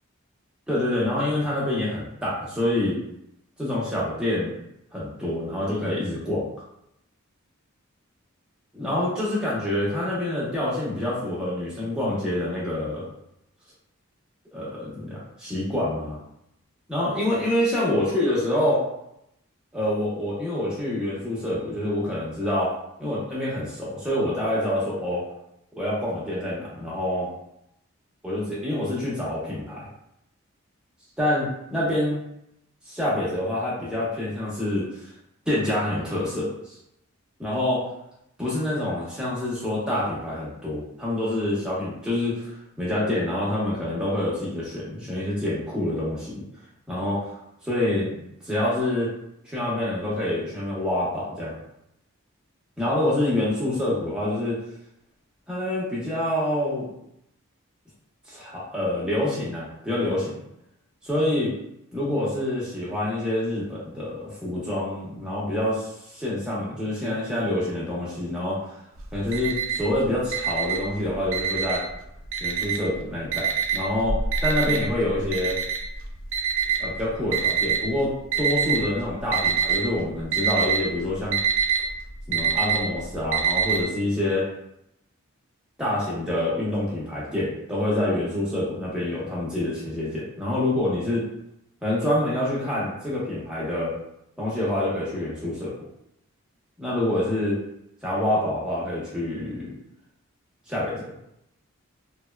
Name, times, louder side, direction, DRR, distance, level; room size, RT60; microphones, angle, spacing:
voice 1, 0.7-3.0 3.6-4.5 4.9-6.4 8.7-13.1 14.5-16.2 16.9-18.8 19.7-22.7 23.0-25.2 25.8-27.3 28.2-29.9 31.2-32.2 32.9-34.8 35.5-36.5 37.4-37.8 38.4-42.5 42.8-46.4 46.9-47.3 47.6-49.1 49.4-51.6 52.8-54.6 55.5-56.8 58.3-60.4 61.0-61.5 61.9-68.8 69.1-71.8 72.4-73.5 73.7-74.2 74.4-75.6 76.8-81.4 82.3-84.4 85.8-91.2 91.8-93.9 94.4-95.7 96.8-97.6 98.0-99.7 100.7-101.1, left 1 dB, 5° right, -8 dB, 0.7 m, -26 dB
Alarm, 69.0-69.9 70.3-71.9 72.3-73.0 73.3-77.8 78.3-78.9 79.2-79.8 80.1-83.8, right 7 dB, 65° right, 0.4 m, -24 dB
2.8 x 2.1 x 2.2 m, 0.80 s
head